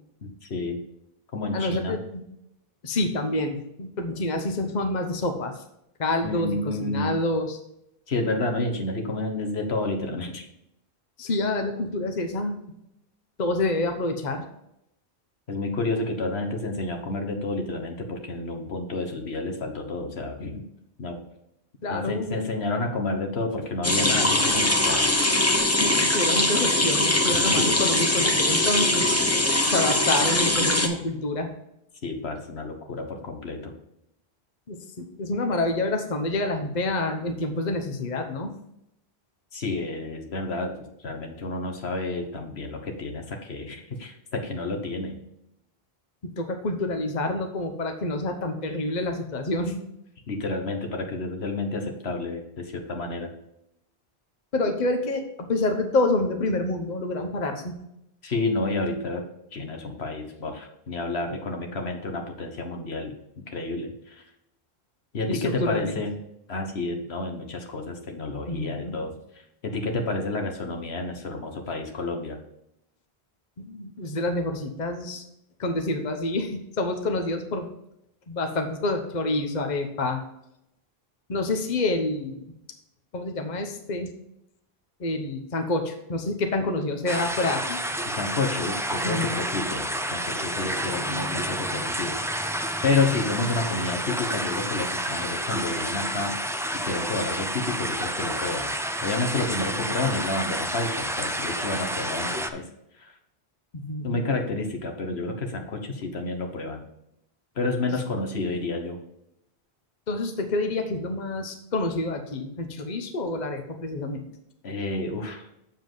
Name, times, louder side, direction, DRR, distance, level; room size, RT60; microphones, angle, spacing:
voice 1, 0.2-0.8 1.3-2.0 6.2-7.2 8.1-10.5 15.5-20.6 21.0-21.2 21.9-25.1 27.3-27.8 32.0-33.7 39.5-45.2 50.3-53.3 58.2-64.2 65.1-66.2 66.5-69.1 69.6-72.4 88.1-92.2 92.8-96.3 96.7-98.7 99.0-102.6 102.9-103.1 104.0-106.9 107.5-109.0 114.6-115.5, left 3 dB, 80° left, 4 dB, 1.5 m, -30 dB
voice 2, 1.5-2.2 2.8-5.6 6.0-7.6 11.2-12.6 13.4-14.5 21.8-22.5 25.5-29.1 29.7-31.5 34.7-38.5 46.2-49.8 54.5-57.8 65.3-66.0 68.5-68.9 73.6-75.2 75.6-77.7 78.3-80.2 81.3-82.4 83.1-84.1 85.0-87.8 89.0-89.4 103.7-104.2 110.1-114.2, left 2 dB, 45° left, 5 dB, 1.1 m, -28 dB
sound 1, 23.8-30.9, left 1 dB, 15° left, 0.9 m, -22 dB
sound 2, 87.1-102.5, right 1 dB, 5° right, 0.3 m, -30 dB
7.3 x 7.3 x 3.9 m, 0.80 s
omnidirectional pair, 1.1 m